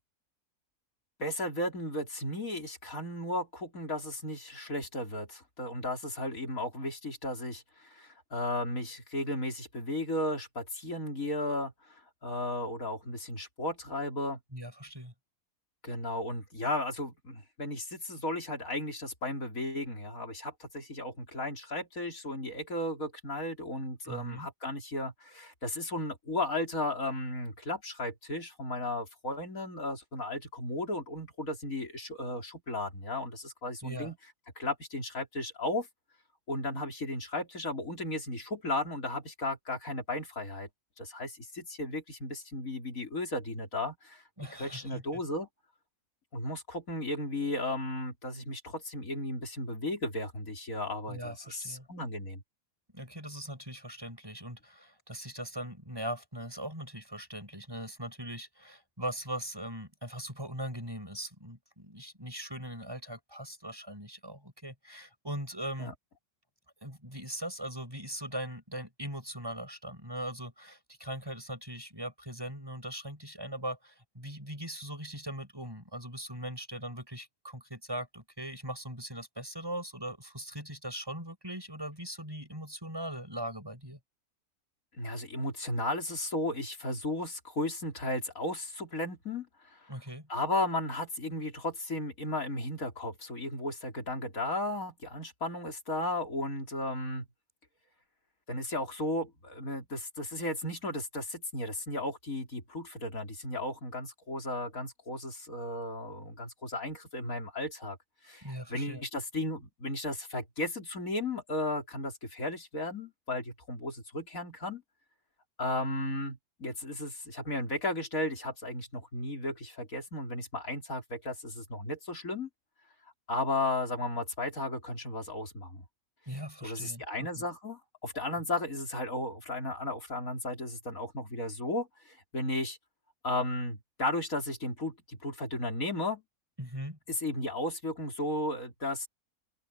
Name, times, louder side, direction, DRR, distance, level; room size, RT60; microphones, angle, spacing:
voice 1, 1.2-14.4 15.8-34.2 34.6-35.9 36.5-40.7 41.0-44.2 44.6-45.5 46.3-52.4 65.8-65.9 85.0-89.9 90.3-97.3 98.5-108.0 108.2-114.8 115.6-122.5 123.3-125.8 126.6-132.8 133.2-136.2 137.1-139.1, left 1 dB, 65° left, 4.3 m, -35 dB
voice 2, 14.5-15.1 24.0-24.5 33.8-34.1 44.4-45.2 51.1-51.9 52.9-65.9 66.8-84.0 89.9-90.3 108.4-109.0 126.3-127.5 136.6-137.0, right 1 dB, 15° right, 7.8 m, -40 dB
open air
omnidirectional pair, 1.6 m